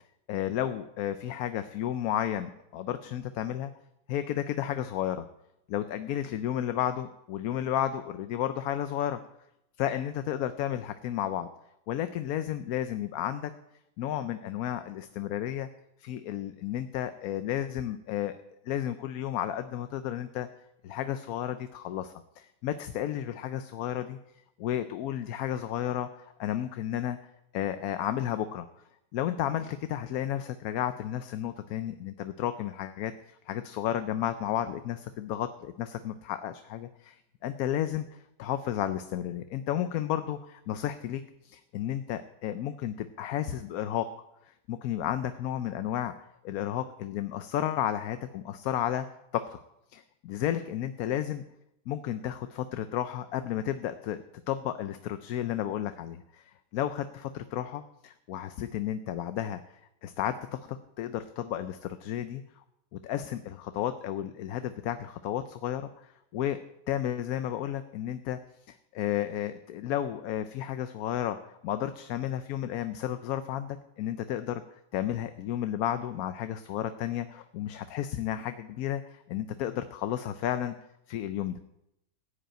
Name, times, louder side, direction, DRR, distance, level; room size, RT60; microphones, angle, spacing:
voice 1, 0.3-3.7 4.1-5.2 5.7-9.2 9.8-11.5 11.9-13.5 14.0-15.7 16.0-18.4 18.6-20.5 20.8-24.2 24.6-27.2 27.5-28.7 29.1-44.1 44.7-46.1 46.4-49.1 49.3-49.6 49.9-51.4 51.9-59.6 60.0-62.4 62.9-68.4 68.7-80.7 81.1-81.6, left 11 dB, 85° left, 10 dB, 1.1 m, -32 dB
14.0 x 5.3 x 8.8 m, 0.83 s
omnidirectional pair, 1.5 m